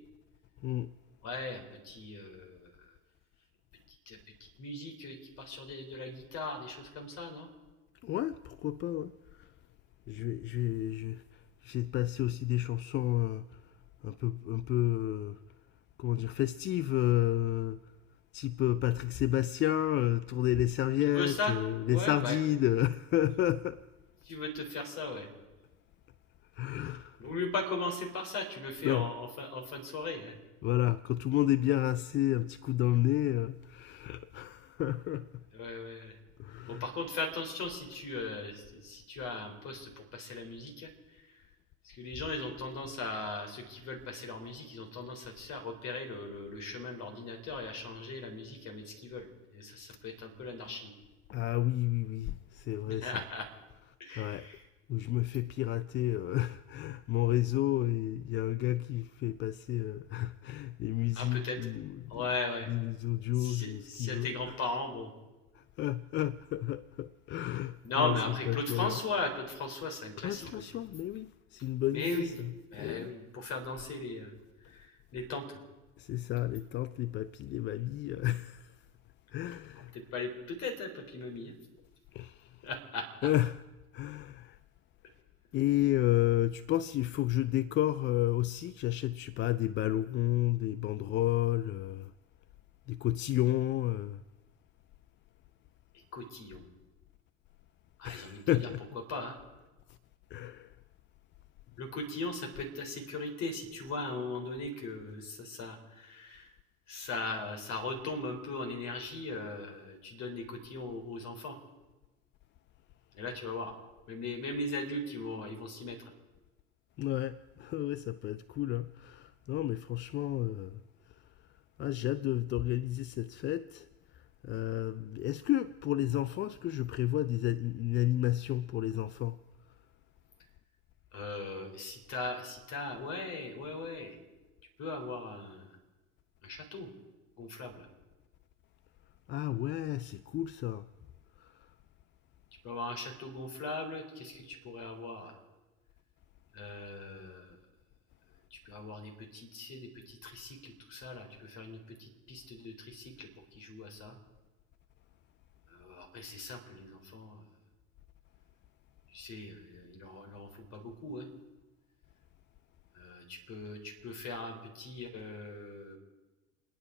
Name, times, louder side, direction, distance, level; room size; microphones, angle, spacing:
voice 1, 0.6-1.0 8.0-9.5 10.1-13.7 14.0-15.4 16.0-17.8 18.3-23.8 26.5-27.2 28.8-29.1 30.6-35.4 36.4-37.0 51.3-53.2 53.8-54.5 54.9-62.4 62.6-64.6 65.5-69.0 70.2-73.1 76.0-78.7 79.3-79.9 82.1-82.8 83.2-83.6 83.9-84.6 85.5-92.1 92.9-94.2 98.0-98.9 100.3-100.8 117.0-120.8 121.8-123.9 124.4-129.4 139.3-140.9 141.4-141.7, left 14 dB, 35° left, 0.5 m, -31 dB
voice 2, 1.2-2.7 4.1-4.2 4.6-7.5 21.1-21.5 21.8-22.4 24.2-25.3 27.2-30.4 35.5-36.1 36.7-40.9 41.8-49.3 49.5-50.9 52.9-53.5 54.0-54.6 61.1-61.6 62.1-62.7 63.4-65.1 67.8-70.7 71.9-72.3 72.7-74.3 74.7-74.9 75.1-75.6 79.9-81.5 82.6-83.1 96.1-96.7 98.0-98.7 99.1-99.4 101.8-106.5 106.9-111.6 113.1-113.7 114.1-116.0 131.1-134.2 134.8-135.7 136.4-136.9 137.4-137.9 142.6-145.3 146.5-147.6 148.5-154.2 155.7-157.4 159.1-161.3 162.9-166.0, left 3 dB, 50° left, 4.0 m, -38 dB
29.5 x 10.0 x 4.9 m
hypercardioid pair, 70°, 34 cm